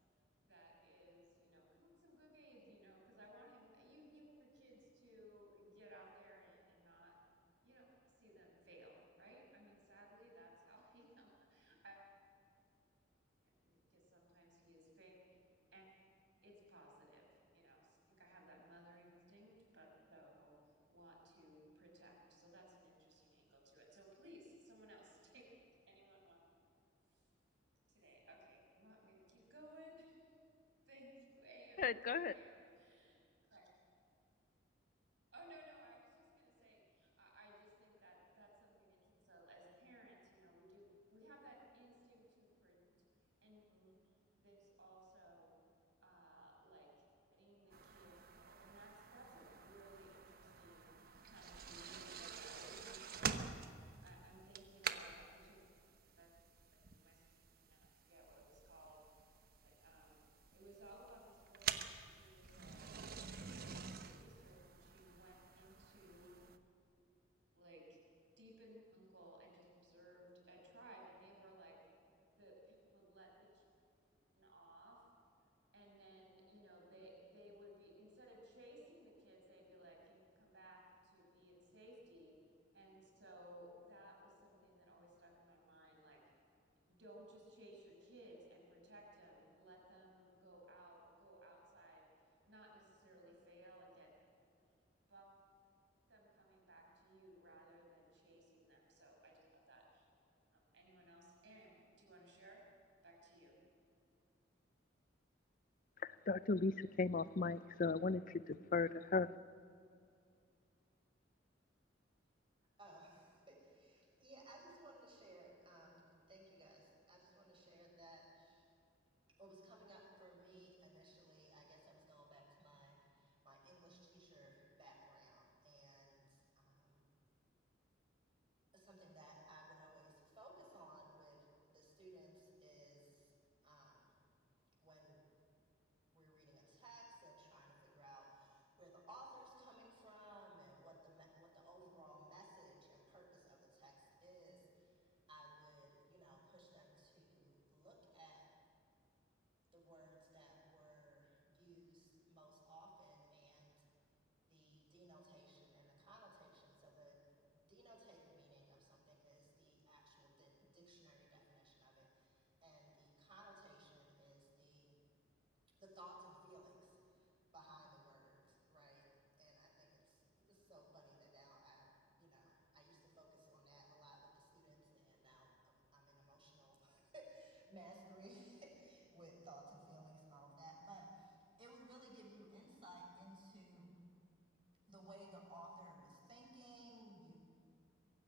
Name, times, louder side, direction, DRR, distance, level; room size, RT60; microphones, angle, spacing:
voice 1, 0.4-7.1 7.6-12.0 13.6-15.4 15.7-15.8 16.4-17.3 17.5-20.6 20.9-25.5 25.9-26.4 27.1-27.2 27.9-30.3 30.9-33.2 33.5-33.7 35.3-42.8 43.4-43.9 44.4-45.5 46.0-46.9 47.3-51.0 51.3-55.6 56.2-56.3 56.9-57.2 57.6-59.0 59.6-62.9 64.0-66.4 67.5-68.0 68.4-71.8 72.3-73.6 74.3-75.0 75.7-82.3 82.7-86.2 86.9-92.1 92.5-94.1 95.1-95.3 96.1-100.1 100.5-102.6 103.0-103.5, right 1 dB, 70° right, 0 dB, 6.4 m, -61 dB
voice 2, 31.8-32.3 106.3-106.7 107.0-108.2 108.5-109.3, left 4 dB, 45° left, 16 dB, 0.6 m, -36 dB
sound 1, 47.7-66.6, right 6 dB, 55° right, 1.0 m, -49 dB
voice 3, 112.8-116.0 116.3-118.7 119.4-127.0 128.7-131.4 131.7-133.3 133.6-134.1 134.8-135.2 136.1-148.4 149.7-153.7 154.5-157.2 157.7-165.0 165.8-169.0 169.4-183.9 184.9-187.4, right 1 dB, 30° right, -1 dB, 6.2 m, -61 dB
23.0 x 16.0 x 9.9 m, 2.4 s
head